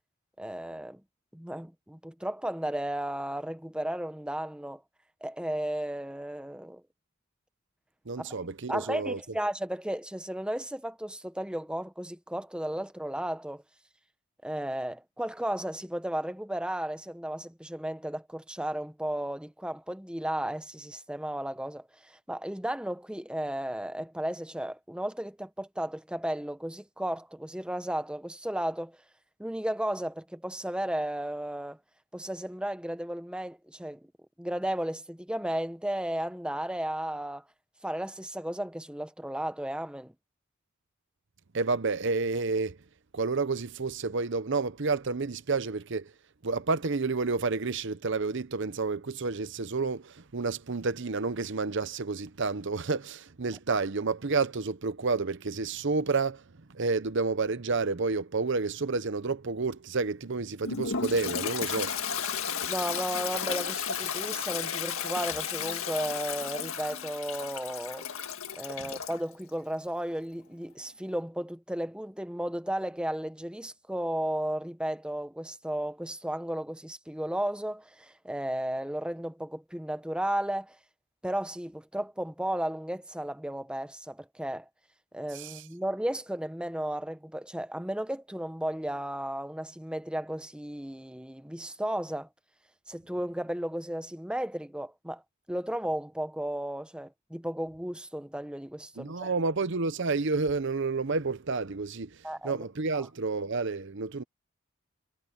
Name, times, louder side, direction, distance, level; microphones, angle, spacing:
voice 1, 0.4-1.0 1.3-4.8 5.2-6.8 8.2-8.3 8.7-13.6 14.4-29.0 29.4-31.8 32.1-34.1 34.4-37.4 37.8-40.1 62.7-68.1 68.6-80.8 81.2-84.7 85.1-92.3 92.9-95.2 95.5-99.3 102.2-102.6 102.9-103.1, right 1 dB, 5° right, 0.8 m, -34 dB
voice 2, 8.1-9.2 41.5-42.8 43.1-46.1 46.4-56.4 56.7-62.0 68.8-68.9 85.3-85.6 99.0-104.2, right 4 dB, 55° right, 0.8 m, -30 dB
Toilet flush, 60.6-69.2, left 7 dB, 75° left, 1.8 m, -33 dB
head